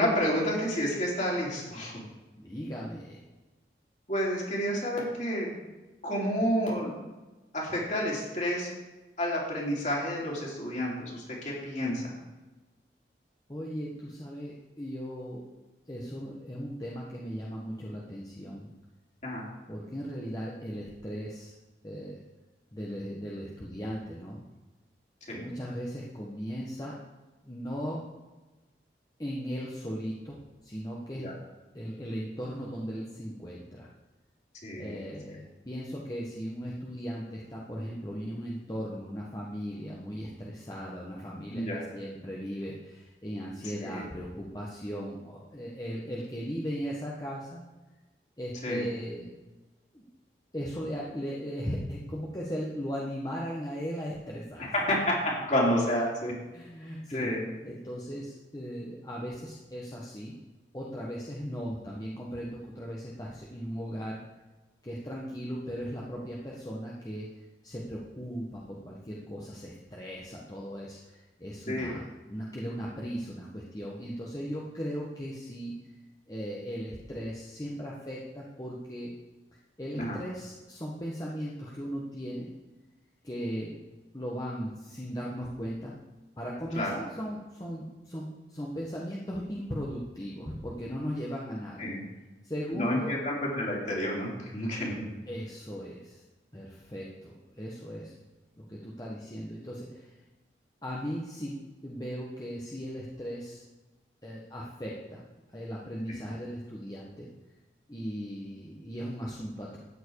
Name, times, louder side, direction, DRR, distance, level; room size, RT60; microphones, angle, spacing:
voice 1, 0.0-2.0 4.1-5.5 6.0-6.9 7.5-8.7 9.2-12.1 19.2-19.4 25.3-25.4 31.2-31.3 34.6-35.0 41.5-41.8 43.8-44.1 48.6-48.8 54.6-56.3 57.1-57.4 71.7-71.9 80.0-80.2 86.7-86.9 91.8-92.0 92.7-95.1 106.1-106.2, equal, 40° left, -3 dB, 3.7 m, -30 dB
voice 2, 2.4-3.2 13.5-15.4 15.9-18.7 19.7-21.5 21.8-22.2 22.7-24.4 25.3-27.0 27.4-28.1 29.2-31.3 31.7-33.9 34.8-47.6 48.4-49.4 49.9-50.0 50.5-54.7 56.5-57.3 57.6-60.3 60.7-64.2 64.8-67.3 67.6-75.7 76.3-79.1 79.8-82.5 83.2-83.8 84.1-85.9 86.4-91.9 92.4-93.2 95.3-96.2 96.5-98.1 98.6-100.1 100.8-103.6 104.2-105.2 105.5-107.3 107.9-109.8, equal, 20° left, -4 dB, 1.5 m, -37 dB
13.5 x 9.5 x 4.8 m, 1.1 s
head